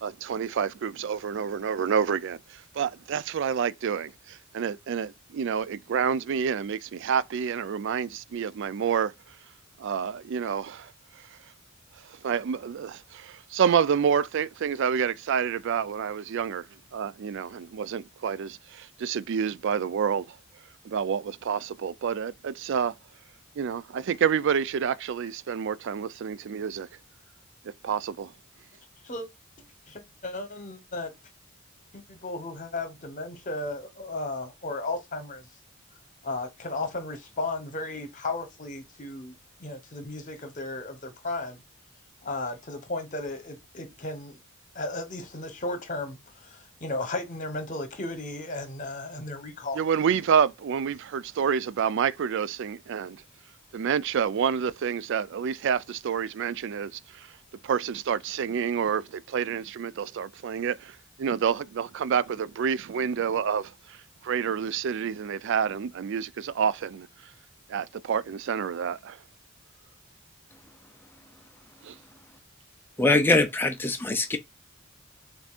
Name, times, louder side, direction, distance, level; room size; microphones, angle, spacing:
voice 1, 0.0-2.4 2.8-4.1 4.5-9.1 9.8-10.9 12.2-16.6 16.9-20.2 20.9-22.9 23.6-26.9 27.8-28.3 49.8-53.2 53.7-56.9 57.6-60.9 61.2-63.7 64.2-67.1 67.7-69.2 71.8-71.9, right 7 dB, 60° right, 0.3 m, -28 dB
voice 2, 29.9-31.1 31.9-35.5 36.2-39.3 39.6-41.6 42.2-44.4 44.7-49.8, left 2 dB, 40° left, 1.1 m, -35 dB
voice 3, 73.0-74.4, left 2 dB, 10° left, 0.5 m, -22 dB
6.8 x 2.6 x 2.4 m
head